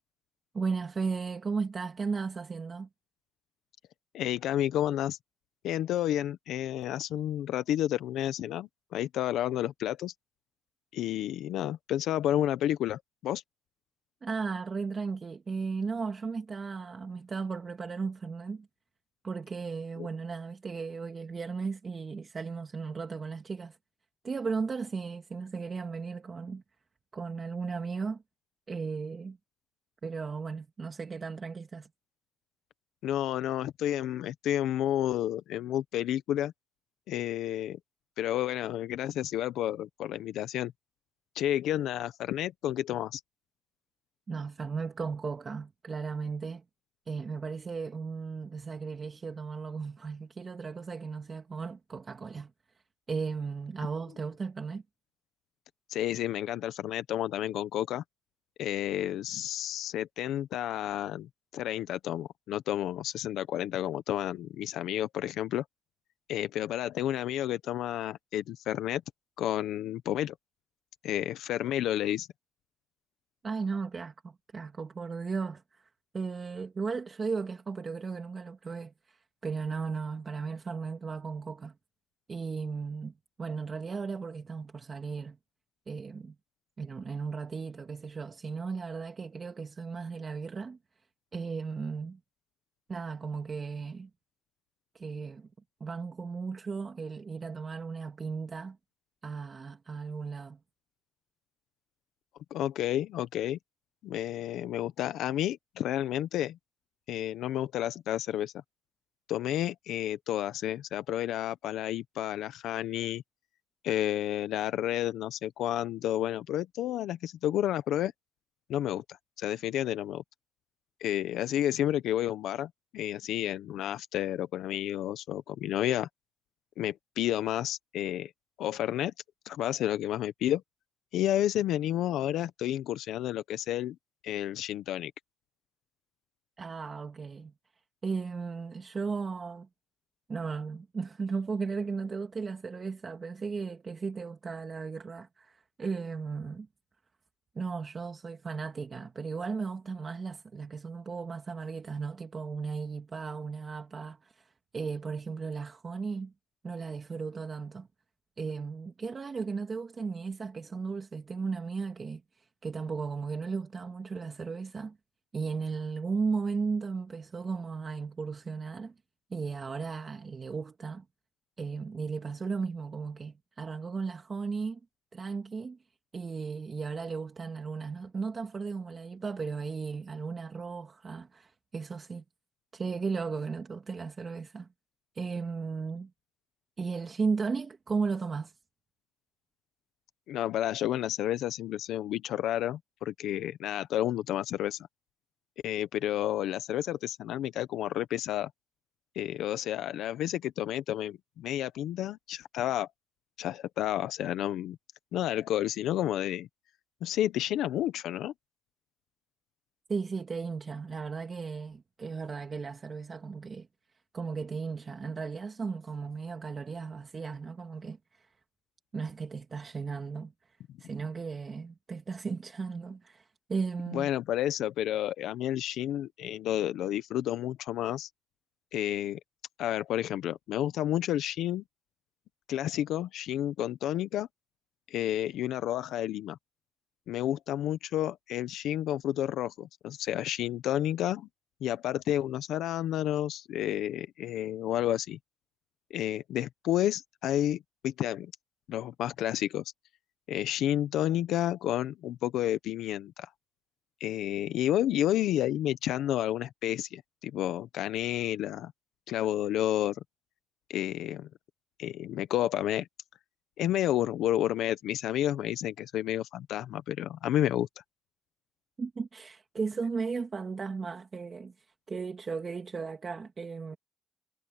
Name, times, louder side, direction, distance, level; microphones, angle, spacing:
voice 1, 0.5-2.9 14.2-18.7 19.2-23.8 24.2-26.6 27.1-28.2 28.7-29.4 30.0-31.9 44.3-46.6 47.1-52.5 53.1-54.8 73.4-75.9 76.1-81.8 82.3-83.1 83.4-85.4 85.9-86.4 86.8-90.8 91.3-92.2 92.9-94.1 94.9-95.5 95.8-98.8 99.2-100.6 136.6-137.5 138.0-139.7 140.3-146.7 147.6-156.3 156.6-157.9 158.4-165.0 165.3-168.9 169.3-171.0 171.6-174.8 175.1-175.8 176.1-182.2 182.7-184.7 185.1-186.1 186.8-188.5 209.9-213.7 214.1-218.3 218.9-220.3 220.8-224.1 268.8-271.5 271.9-273.8, right 5 dB, 40° right, 2.2 m, -35 dB
voice 2, 4.1-5.2 5.6-10.1 10.9-13.4 33.0-36.5 37.1-37.8 38.2-40.7 41.3-43.2 55.9-58.0 58.6-65.6 66.3-69.0 69.4-70.3 71.0-72.3 102.5-103.6 104.0-106.6 107.1-108.5 109.3-113.2 113.8-118.1 118.7-119.0 119.4-120.2 121.0-126.1 126.8-128.3 128.6-129.1 129.5-130.6 131.1-134.0 134.2-135.1 190.3-194.8 195.6-198.5 199.2-202.9 203.4-204.8 205.1-206.5 207.0-208.3 223.9-228.1 228.7-229.2 229.6-231.6 232.5-234.3 234.9-236.4 237.1-241.3 241.6-245.2 245.9-248.3 248.7-249.6 250.3-253.3 254.0-258.7 259.1-260.0 260.7-261.3 261.8-262.9 263.6-267.7, left 12 dB, 85° left, 0.9 m, -31 dB
cardioid pair, 90°, 0 cm